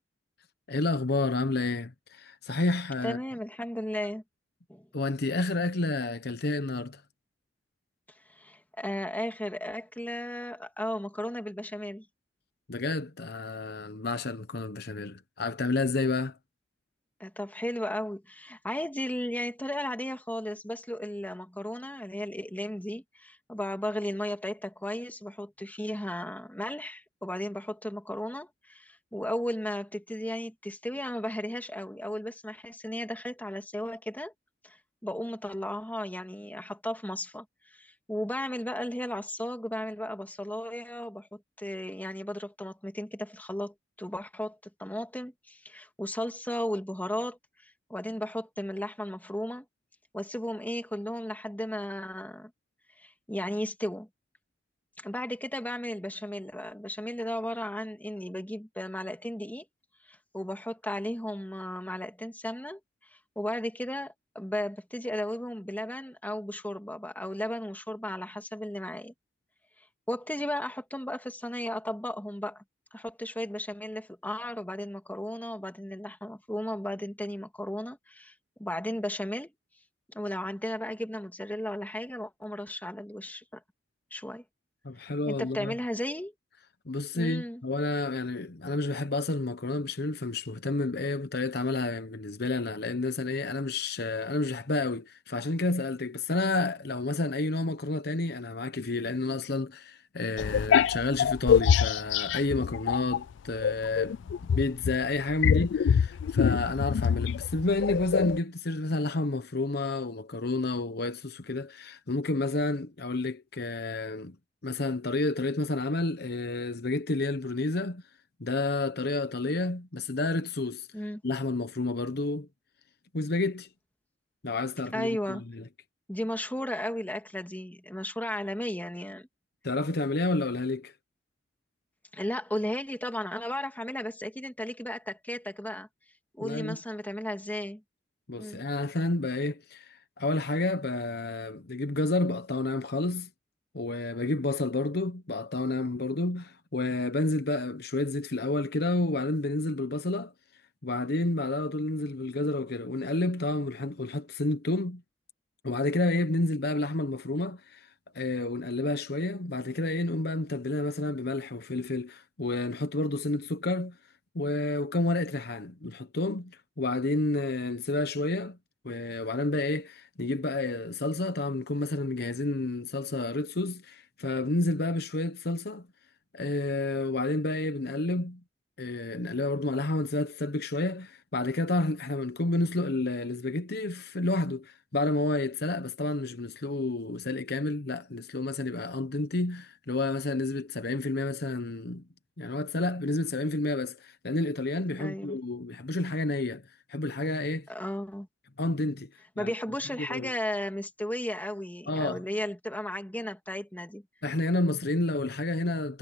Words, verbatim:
ايه الاخبار؟ عامله ايه؟ صحيح. آه، تمام، الحمد لله. هو انت اخر اكله اكلتيها إيه النهارده؟ آه آخر أكلة. اه مكرونة بالبشاميل. بجد؟ آه بعشق المكرونه البشاميل. عارف تعمليها ازاي بقى؟ آه طب حلو قوي. عادي، ال- يعني الطريقة العادية خالص، بسلق المكرونة اللي هي الأقلام دي. وب- بغلي المية بتاعتها كويس، وبحط فيها ملح، وبعدين بحط المكرونة. وأول ما بتبتدي يعني تستوي، أنا ما بهريهاش قوي، أول بس ما أحس إن هي دخلت على السوا كده بقوم مطلعاها، يعني أحطها في مصفى. وبعمل بقى اللي هي العصاج، بعمل بقى بصلاية، وبحط يعني بضرب طماطمتين كده في الخلاط، وبحط الطماطم وصلصة والبهارات. وبعدين بحط من اللحمة المفرومة، واسيبهم ايه كلهم لحد ما يعني يستووا. بعد كده بعمل البشاميل بقى. البشاميل ده عبارة عن اني بجيب معلقتين دقيق، وبحط عليهم معلقتين سمنة. وبعد كده ب- ببتدي ادوبهم بلبن او بشوربة بقى، او لبن وشوربة على حسب اللي معايا. وابتدي بقى احطهم بقى في الصينية، اطبقهم بقى. احط شوية بشاميل في القعر، وبعدين مكرونة، وبعدين اللحمة مفرومة، وبعدين تاني مكرونة، وبعدين بشاميل. ولو عندنا بقى جبنة موتزاريلا ولا حاجة، بقوم رش على الوش بقى شوية. طب حلو انت والله. بتعملها زيي؟ بصي، امم. هو انا يعني انا مش بحب اصلا المكرونه بالبشاميل، فمش مهتم بايه بطريقه عملها. يعني بالنسبه لي انا، لان مثلا ايه، انا مش انا مش بحبها قوي، فعشان كده سالتك. بس انا لو مثلا اي نوع مكرونه تاني انا معاكي فيه، لان انا اصلا آه، شغال في ايطالي، فاي مكرونات، آه، بيتزا، اي حاجه من دي فانا اعرف اعملها. بس بما انك مثلا جبت سيره مثلا لحمه مفرومه ومكرونه ووايت صوص وكده، ممكن مثلا اقول لك آه، مثلا طريقه طريقه مثلا عمل آه، سباجيتي اللي هي البرونيزا. ده طريقه ايطاليه، بس ده ريد صوص. امم. اللحمه المفرومه برضو وسباجيتي، لو عايز تعرفي ممكن ايوه، اقولها لك. دي مشهورة قوي، الأكلة دي مشهورة عالميا يعني. تعرفي تعمليها ولا اقولها لك؟ لا، قولها لي طبعا، انا بعرف اعملها، بس اكيد انت ليك بقى تكاتك بقى. قولي لا، مثلا بتعملها ازاي. بص امم. انا مثلا بقى ايه. اول حاجه ب- بجيب جزر بقطعه ناعم خالص، وبجيب بصل برضو بقطعه ناعم برضو، وبنزل بقى بشويه زيت في الاول كده، وبعدين بننزل بالبصله، وبعدين بعدها على طول ننزل بالجزره وكده ونقلب طبعا، ونحط ونحط سن التوم. وبعد كده ايه بننزل بقى باللحمه المفرومه، آه ونقلبها شويه. بعد كده ايه نقوم بقى متبلينها مثلا بملح وفلفل، ونحط برضو سنه سكر و- وكم ورقه ريحان نحطهم. وبعدين آه نسيبها شويه، و- وبعدين بقى ايه نجيب بقى صلصه. طبعا بنكون مثلا مجهزين صلصه ريد صوص، فبننزل بقى بشويه صلصه. آه وبعدين بقى ايه بنقلب، آه نقلبها برضو مع اللحمه ونسيبها تتسبك شويه. بعد كده طبعا احنا بنكون بنسلق ال- الاسباجيتي في- لوحده بعد ما هو يتسلق. بس طبعا مش بنسلقه سلق كامل، لا بنسلقه مثلا يبقى اندنتي، اللي هو مثلا نسبة سبعين في المية مثلا. يعني هو اتسلق بنسبة سبعين في المية بس، لأن الإيطاليان ايوه. بيحبوا ما بيحبوش الحاجة نية، بيحبوا الحاجة إيه، اه، اندنتي ما يعني. بيحبوش الحاجة مستوية قوي، او اه، اللي هي اللي بتبقى معجنة بتاعتنا دي. احنا هنا المصريين لو الحاجة هنا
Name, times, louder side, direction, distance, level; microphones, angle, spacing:
voice 1, 0.7-3.2 4.9-7.0 12.7-16.4 84.8-85.7 86.9-114.4 114.6-118.0 118.4-120.9 121.2-122.5 123.1-123.7 124.4-125.6 129.6-130.9 136.4-136.8 138.3-143.3 143.7-150.3 150.8-155.0 155.6-157.9 158.1-164.0 164.3-168.6 168.8-175.9 176.3-178.4 178.8-192.0 192.4-197.7 198.6-199.1 199.4-199.5 200.1-200.3 201.9-202.2 204.2-206.0, left 2 dB, 60° left, 1.0 m, -30 dB
voice 2, 3.0-4.2 4.7-4.9 8.3-12.0 17.2-34.3 34.6-34.8 35.0-37.4 37.7-49.6 50.1-52.5 53.0-54.1 55.0-59.6 60.1-62.8 63.1-69.1 70.1-72.6 72.9-78.3 78.6-79.5 80.1-83.6 84.1-84.4 85.3-86.3 87.1-87.6 120.9-121.2 124.9-125.4 126.1-129.3 132.1-135.9 136.4-137.8 138.4-138.6 195.0-195.4 197.7-198.3 199.4-204.0, left 1 dB, 10° left, 2.7 m, -35 dB
sound 1, 100.4-103.2 103.6-108.4, left 7 dB, 80° left, 0.3 m, -25 dB
head